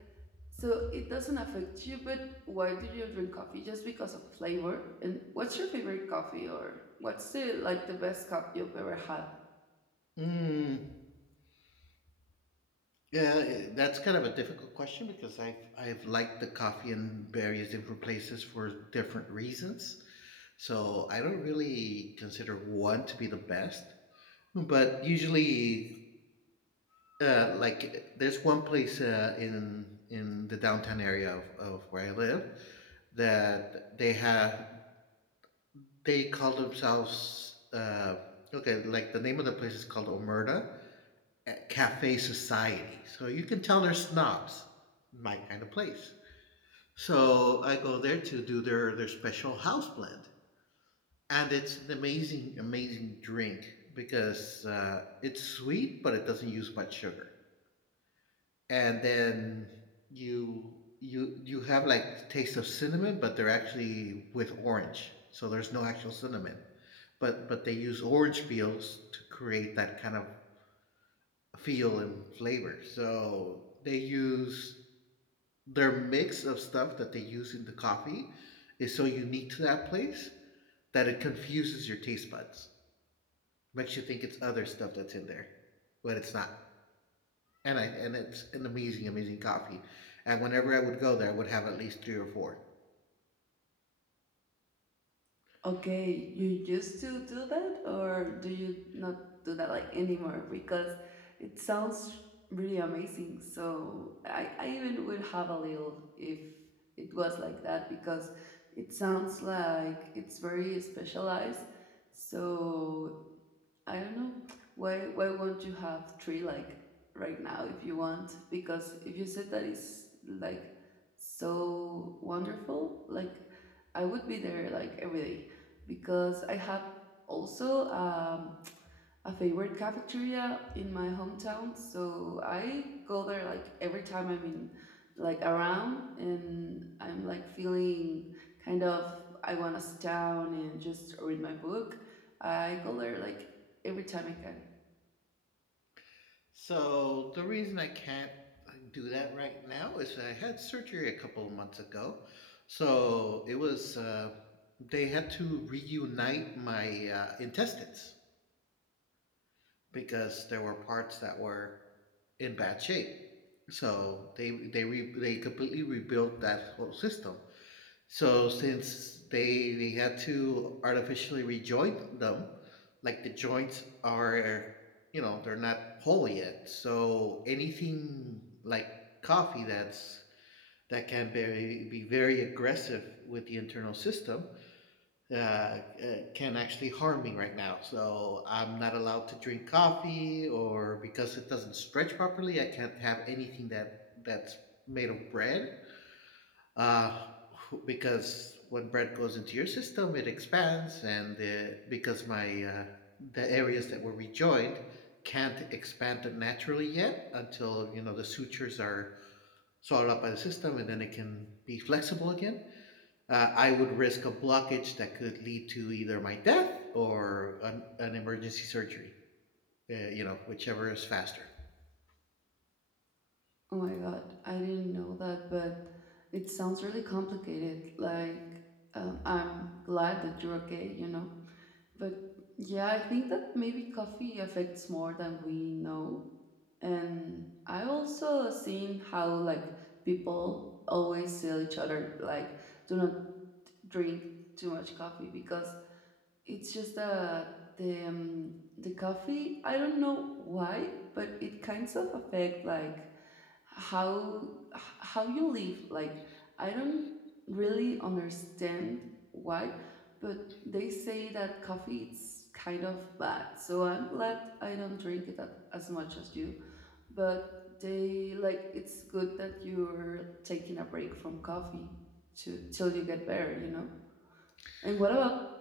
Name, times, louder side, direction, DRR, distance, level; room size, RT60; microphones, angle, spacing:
voice 1, 0.6-2.2 2.5-6.7 7.0-9.2 95.6-99.1 99.4-102.2 102.5-106.4 107.0-111.5 112.3-113.1 113.9-114.4 114.8-116.6 117.1-120.6 121.2-123.6 123.9-126.8 127.3-128.5 129.2-139.1 139.4-143.3 143.8-144.6 223.7-225.7 226.3-228.4 228.9-231.7 231.9-232.1 232.6-236.2 236.8-240.6 240.9-243.1 243.9-244.2 244.6-245.7 246.5-247.4 247.8-248.5 248.8-250.9 251.1-252.9 253.1-257.0 257.5-259.0 259.3-260.4 260.6-262.1 262.5-265.5 265.7-267.4 267.8-271.9 272.4-273.9 274.3-274.4 274.8-275.3, equal, 15° right, 1 dB, 1.6 m, -36 dB
voice 2, 10.2-10.8 13.1-23.8 24.2-25.8 27.2-27.9 28.2-34.6 35.7-38.2 38.5-40.6 41.5-44.6 45.1-46.1 47.0-50.2 51.3-57.2 58.7-59.7 60.1-60.8 61.0-62.0 62.3-66.6 66.9-70.3 71.6-74.7 75.7-80.3 80.9-82.7 83.7-85.5 86.0-86.5 87.6-92.5 146.6-148.3 148.7-154.3 154.8-158.1 159.9-161.7 162.4-163.1 163.7-172.4 173.0-174.6 175.1-178.8 179.2-180.2 180.5-184.4 185.3-193.9 194.2-194.6 194.9-196.2 196.8-202.9 203.2-204.7 205.2-205.5 205.8-209.0 209.8-212.9 213.3-219.1 219.9-221.5 274.6-274.9, left 3 dB, 70° left, 8 dB, 0.9 m, -33 dB
19.0 x 8.1 x 3.3 m, 1.2 s
head